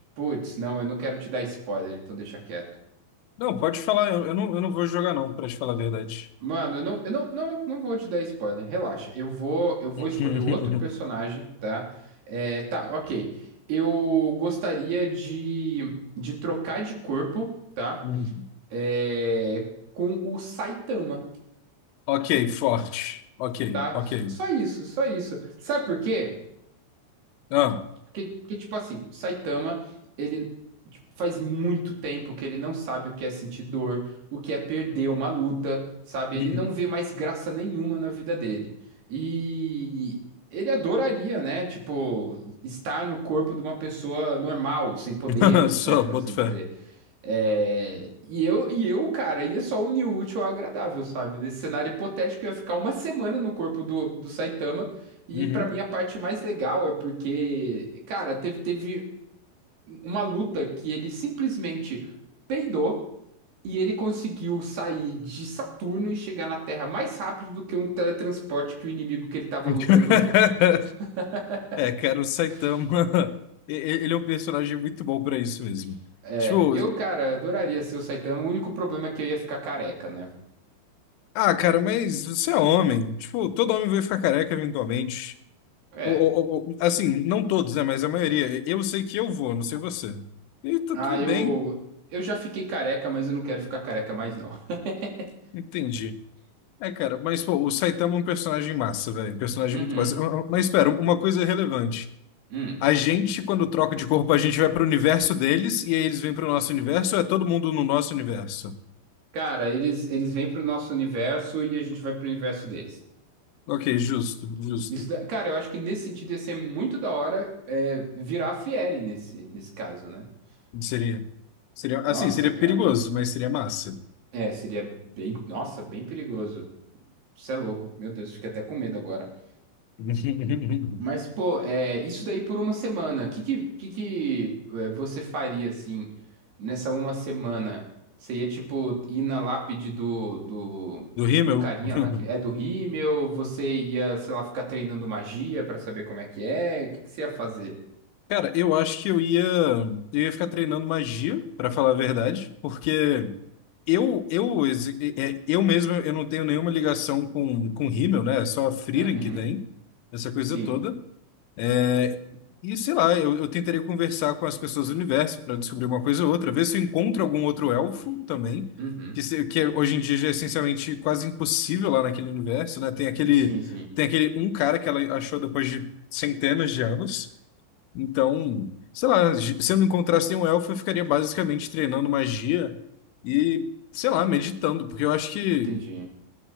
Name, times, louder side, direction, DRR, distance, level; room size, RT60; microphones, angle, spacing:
voice 1, 0.2-2.7 6.4-11.9 12.3-13.3 13.7-18.0 18.7-19.6 20.0-21.3 23.7-24.0 24.3-26.3 28.2-29.8 30.2-30.5 31.2-38.7 39.1-40.2 40.5-46.6 47.2-54.9 55.3-59.0 59.9-62.0 62.5-63.0 63.6-70.3 71.2-71.8 76.2-80.3 85.9-86.2 90.9-91.7 92.1-95.3 99.7-100.2 102.5-102.8 109.3-113.0 114.9-120.3 122.1-122.8 124.3-126.7 127.4-129.3 131.0-136.1 136.6-137.8 138.2-141.0 141.5-147.8 158.9-159.4 160.5-160.8 168.8-169.2 173.4-173.8 185.5-186.1, right 3 dB, 60° right, 0 dB, 5.3 m, -29 dB
voice 2, 3.4-6.3 10.2-10.9 18.0-18.4 22.1-24.4 27.5-27.8 36.4-36.7 45.3-46.6 55.3-55.7 69.7-70.9 71.8-73.3 73.7-76.0 76.5-76.9 81.4-85.3 86.1-90.3 90.6-91.6 95.5-96.2 96.8-102.1 102.8-108.8 113.7-114.9 120.7-121.2 121.8-124.0 130.0-131.0 141.2-141.7 141.9-142.3 148.3-153.4 153.9-159.6 160.1-161.0 161.6-162.2 162.6-168.7 169.2-173.5 174.0-177.3 178.0-178.7 179.0-182.8 183.2-183.7 184.0-185.8, left 11 dB, 85° left, 9 dB, 3.4 m, -24 dB
18.0 x 10.0 x 7.6 m, 0.78 s
omnidirectional pair, 5.5 m